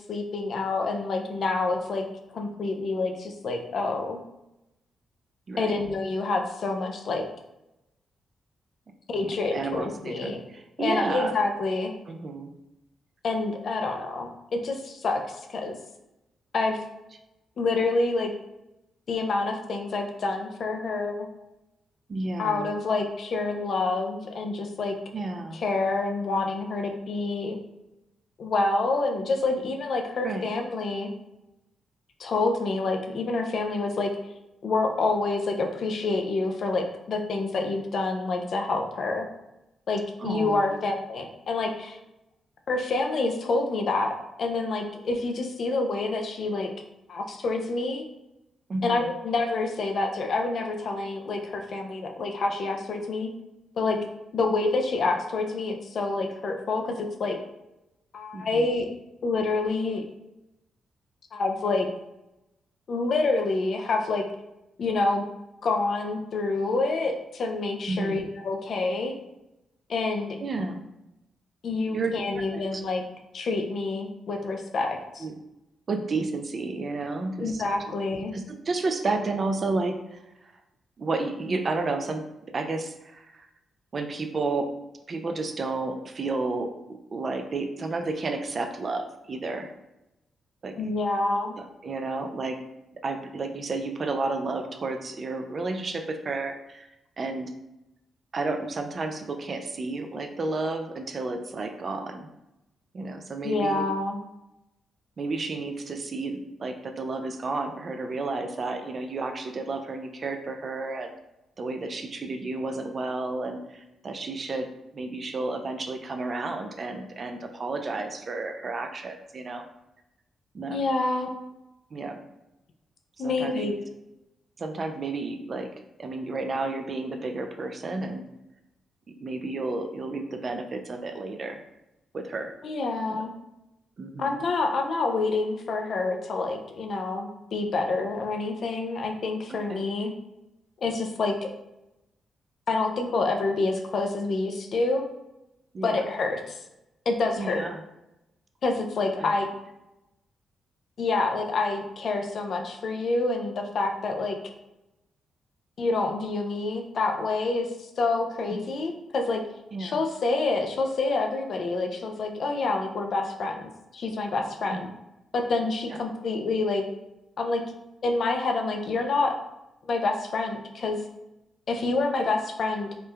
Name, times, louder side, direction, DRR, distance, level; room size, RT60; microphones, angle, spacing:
voice 1, 0.0-2.0 2.3-4.2 5.6-7.2 9.1-10.4 10.8-11.9 13.2-15.8 16.5-16.8 17.6-18.3 19.1-21.3 22.4-25.0 25.6-27.6 28.4-31.1 32.2-34.1 34.6-39.3 39.9-42.0 42.7-44.1 44.4-46.7 47.1-48.0 48.8-53.3 53.8-54.0 54.3-57.4 58.1-58.9 59.2-60.0 61.3-61.9 62.9-64.2 64.8-65.2 65.6-69.2 69.9-70.4 71.6-73.0 73.3-75.2 77.4-78.3 90.8-91.5 103.4-104.2 120.7-121.3 123.2-123.7 132.6-133.3 134.2-140.1 140.8-141.5 142.7-145.0 145.8-146.6 147.1-147.6 148.6-149.5 151.0-154.4 155.8-159.4 159.8-164.9 165.3-166.8 167.4-167.6 168.0-169.4 169.8-171.0 171.7-172.9, left 3 dB, 65° left, 3 dB, 0.3 m, -27 dB
voice 2, 5.5-5.8 9.2-11.4 12.1-12.5 22.1-22.7 25.1-25.6 30.2-30.5 40.2-40.7 48.7-49.1 58.3-58.7 67.9-68.2 70.4-70.8 71.9-72.1 72.5-72.8 75.2-75.4 75.9-77.6 78.3-80.5 81.0-83.5 83.9-84.8 85.1-89.7 90.6-90.8 91.6-92.6 92.9-96.9 97.2-97.5 98.3-102.3 102.9-103.9 105.2-111.1 111.6-119.6 120.5-120.8 121.9-122.2 123.2-123.7 124.6-125.7 126.0-128.3 129.1-131.6 132.1-132.5 133.1-133.2 134.0-134.4 139.7-139.8 145.7-146.0 147.4-147.8 149.2-149.3 158.5-158.6 159.7-160.0 164.7-164.8, right 3 dB, 50° right, 6 dB, 0.3 m, -32 dB
3.1 x 2.0 x 2.2 m, 0.92 s
hypercardioid pair, 45°, 0 cm